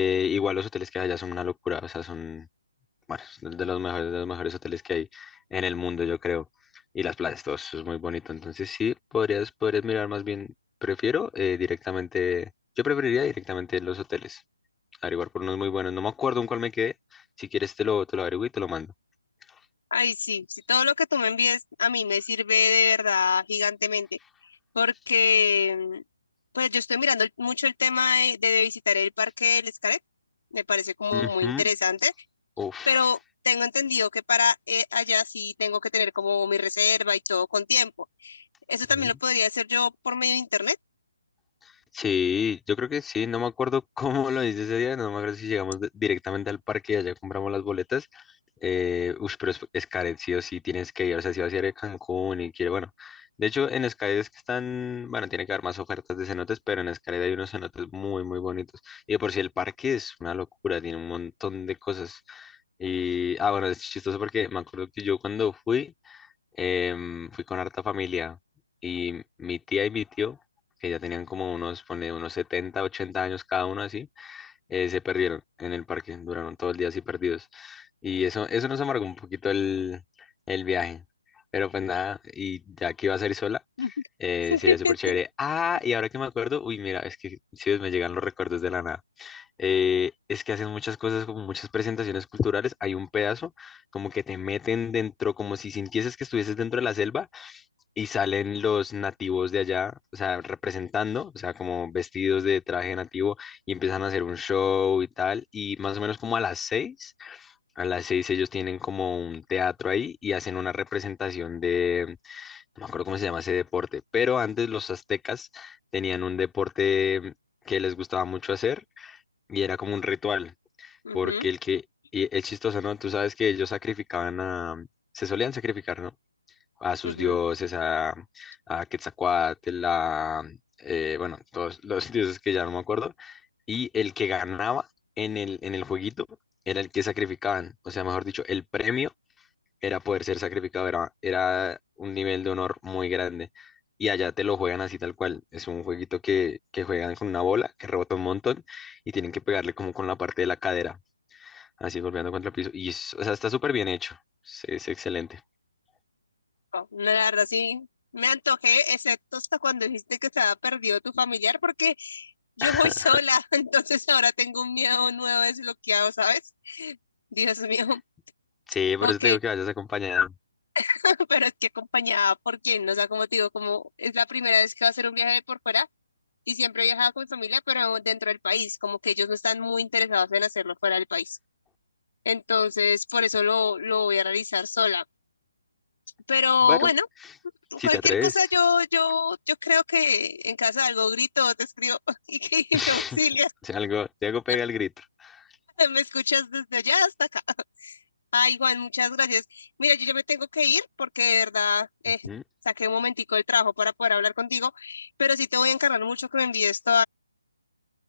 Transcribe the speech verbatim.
Eh, igual los hoteles que hay allá son una locura, o sea, son, bueno, de los mejores, de los mejores hoteles que hay en el mundo, yo creo. Y las playas, todo eso es muy bonito. Entonces sí, podrías, podrías mirar más bien, prefiero eh, directamente, yo preferiría directamente los hoteles, averiguar por unos muy buenos. No me acuerdo en cuál me quedé. Si quieres te lo, te lo averiguo y te lo mando. Ay, sí, sí, todo lo que tú me envíes a mí me sirve de verdad gigantemente, porque pues yo estoy mirando el- mucho el tema de, de visitar el Parque del Xcaret, me parece como muy Ujú. interesante, Uf, pero tengo entendido que para eh, allá sí tengo que tener como mi reserva y todo con tiempo. ¿Eso también lo ujú. podría hacer yo por medio de internet? Sí, yo creo que sí, no me acuerdo cómo lo hice ese día, no me acuerdo si llegamos de- directamente al parque y allá compramos las boletas. Eh, ush, pero es, es Xcaret, sí o sí tienes que ir, o sea, si vas a ir a Cancún y quiere, bueno, de hecho en Xcaret es que están, bueno, tiene que haber más ofertas de cenotes, pero en Xcaret hay unos cenotes muy, muy bonitos. Y de por sí el parque es una locura, tiene un montón de cosas. Y, ah, bueno, es chistoso porque me acuerdo que yo cuando fui, Em, fui con harta familia y mi tía y mi tío, que ya tenían como unos, pone, unos setenta ochenta años cada uno así, eh, se perdieron en el parque, duraron todo el día así perdidos. Y eso, eso nos amargó un poquito el, el viaje. Pero pues nada, y ya que iba a ser sola, eh, sería súper chévere. Ah, y ahora que me acuerdo, uy, mira, es que sí, me llegan los recuerdos de la nada. Eh, es que hacen muchas cosas, como muchas presentaciones culturales. Hay un pedazo como que te meten dentro, como si sintieses que estuvieses dentro de la selva y salen los nativos de allá, o sea, representando, o sea, como vestidos de traje nativo y empiezan a hacer un show y tal. Y más o menos como a las seis, a las seis ellos tienen como un teatro ahí y hacen una representación de, no me acuerdo cómo se llama ese deporte, pero antes los aztecas tenían un deporte que les gustaba mucho hacer y era como un ritual, Ujú. porque el que, y es chistoso, ¿no? Tú sabes que ellos sacrificaban a, se solían sacrificar, ¿no? A sus Ujú. dioses, a, a Quetzalcóatl, a, eh, bueno, todos los dioses que ya no me acuerdo, y el que ganaba en el, en el jueguito era el que sacrificaban, o sea, mejor dicho, el premio era poder ser sacrificado, era, era un nivel de honor muy grande. Y allá te lo juegan así tal cual. Es un jueguito que, que juegan con una bola que rebota un montón y tienen que pegarle como con la parte de la cadera, así golpeando contra el piso. Y es- o sea, está súper bien hecho. Es, es excelente. No, no, la verdad sí, me antojé, excepto hasta cuando dijiste que se había perdido tu familiar, porque yo voy sola, entonces ahora tengo un miedo nuevo desbloqueado, ¿sabes? Dios mío. Sí, por eso Ok, te digo que vayas acompañada. pero es que acompañada por quién, o sea, como te digo, como es la primera vez que va a hacer un viaje por fuera y siempre he viajado con mi familia, pero dentro del país, como que ellos no están muy interesados en hacerlo fuera del país. Entonces, por eso lo, lo voy a realizar sola. Pero Bueno, bueno, si te cualquier cosa atreves, yo, yo, yo creo que en casa algo grito, te escribo y que y me auxilias. si algo, si algo pega el grito. Me escuchas desde allá hasta acá. Ay, Juan, muchas gracias. Mira, yo ya me tengo que ir porque de verdad eh, ¿Mm? saqué un momentico del trabajo para poder hablar contigo, pero sí te voy a encargar mucho que me envíes toda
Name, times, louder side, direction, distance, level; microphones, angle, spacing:
voice 1, 0.0-2.5 3.1-6.5 6.9-10.5 10.8-12.5 12.8-14.4 15.0-18.9 31.1-31.7 32.6-33.1 38.9-39.1 41.9-48.2 48.6-66.3 66.6-68.4 68.8-70.4 70.8-80.0 80.5-81.0 81.5-97.6 98.0-117.3 117.7-119.2 119.5-120.5 120.8-121.8 122.1-124.9 125.1-126.1 126.8-133.4 133.7-134.9 135.2-136.3 136.7-139.1 139.8-143.7 144.0-151.0 151.3-154.2 154.5-155.4 162.6-163.2 168.7-170.3 186.7-186.9 187.8-188.4 192.7-193.2 193.6-194.9 195.2-195.5 202.3-202.4, left 7 dB, 5° left, 3.8 m, -29 dB
voice 2, 19.9-24.1 24.7-26.0 26.5-30.0 30.5-32.1 32.9-33.2 33.4-37.9 38.2-38.4 38.7-40.8 83.8-83.9 84.5-84.9 121.0-121.4 127.0-127.4 156.7-157.9 158.1-162.3 162.6-166.4 166.7-166.9 167.3-168.0 169.0-169.4 170.7-175.9 176.5-181.4 182.2-185.0 186.3-187.1 187.7-193.5 195.8-197.4 197.8-197.9 198.3-202.2 202.6-207.0, left 6 dB, 40° left, 3.4 m, -24 dB
hypercardioid pair, 180°, 0 cm